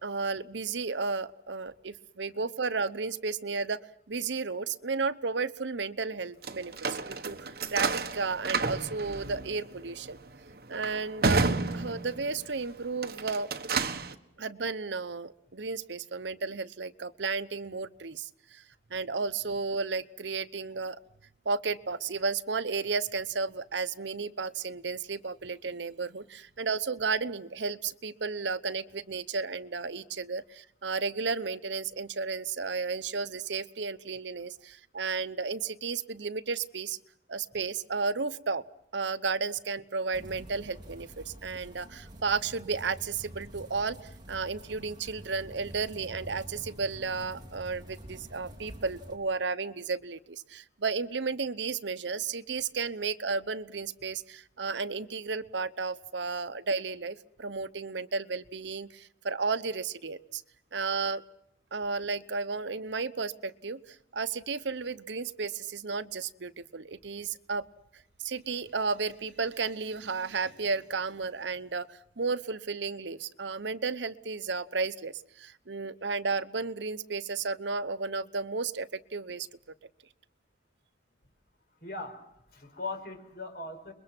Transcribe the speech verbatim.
uh, busy uh, uh, if we go for uh, green space near the busy roads may not provide full mental health benefits due to traffic uh, and also the air pollution. And uh, the ways to improve uh, urban uh, green space for mental health, like uh, planting more trees, and also like creating uh, pocket parks. Even small areas can serve as mini parks in densely populated neighborhood. And also gardening helps people uh, connect with nature and uh, each other. Uh, regular maintenance insurance uh, ensures the safety and cleanliness. And in cities with limited space uh, space uh, rooftop uh, gardens can provide mental health benefits. And uh, parks should be accessible to all, uh, including children, elderly, and accessible uh, uh, with these uh, people who are having disabilities. By implementing these measures, cities can make urban green space uh, an integral part of uh, daily life, promoting mental well-being for all the residents. Uh, uh, like I want, in my perspective, a city filled with green spaces is not just beautiful; it is a city uh, where people can live ha- happier, calmer, and uh, more fulfilling lives. Uh, mental health is uh, priceless, mm, and urban green spaces are not one of the most effective ways to protect it. Yeah, because it's uh, also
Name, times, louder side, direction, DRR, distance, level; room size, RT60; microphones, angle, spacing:
voice 1, 0.0-3.8 4.1-10.2 10.7-11.5 11.7-13.5 14.4-18.6 18.9-21.0 21.4-37.0 37.3-38.6 38.9-44.0 44.3-60.4 60.7-61.2 61.7-67.6 68.2-79.5, right 4 dB, 80° right, 13 dB, 0.9 m, -33 dB
sound 1, 6.4-12.5 12.9-14.1, right 3 dB, 55° right, 1.3 m, -31 dB
sound 2, 40.1-49.1, right 1 dB, 25° right, 3.9 m, -47 dB
voice 2, 81.8-82.2 82.5-83.9, left 3 dB, 55° left, 6 dB, 4.7 m, -39 dB
30.0 x 22.0 x 6.1 m, 0.79 s
head